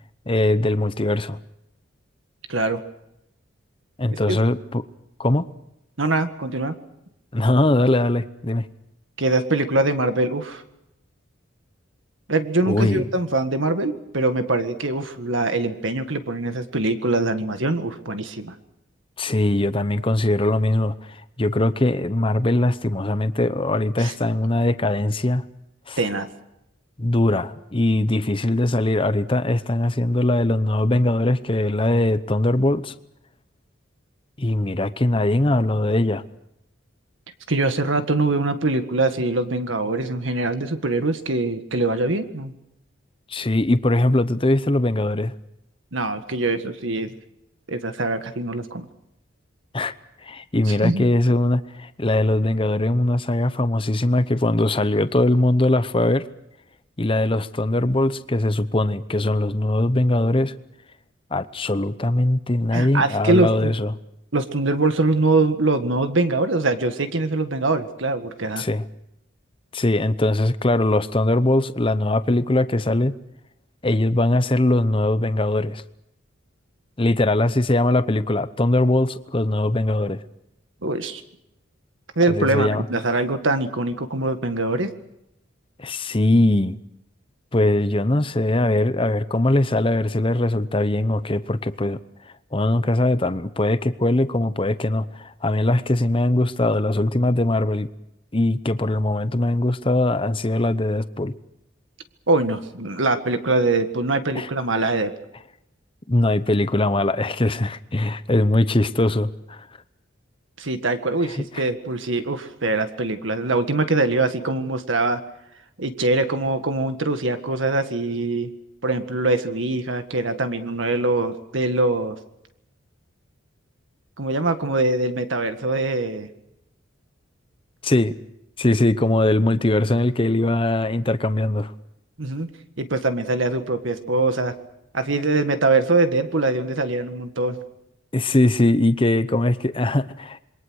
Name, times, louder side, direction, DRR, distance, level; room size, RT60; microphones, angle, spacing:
voice 1, 0.3-1.4 4.0-4.8 5.2-5.5 7.3-8.7 12.7-13.1 19.2-25.4 25.9-26.0 27.0-32.9 34.4-36.2 43.3-45.3 49.7-49.9 50.2-56.2 57.0-60.5 61.3-63.9 68.6-68.8 69.7-73.1 73.8-75.8 77.0-80.2 82.3-82.8 85.8-86.8 87.5-92.0 92.5-97.9 98.3-101.3 104.3-104.5 106.1-109.7 111.4-111.6 127.8-128.1 128.6-131.7 138.1-140.4, left 1 dB, 25° left, 13 dB, 0.8 m, -21 dB
voice 2, 2.5-2.8 4.3-4.4 6.0-6.8 9.2-10.6 12.3-18.5 24.0-24.1 26.0-26.3 37.5-42.5 45.9-47.1 47.7-48.9 50.7-51.1 62.7-63.7 64.3-68.6 80.8-81.2 82.1-84.9 102.3-105.1 110.6-115.2 115.8-118.5 118.8-122.1 124.2-126.3 132.2-132.5 132.8-134.5 134.9-137.6, right 2 dB, 70° right, 8 dB, 1.8 m, -23 dB
27.0 x 22.5 x 6.4 m, 0.82 s
head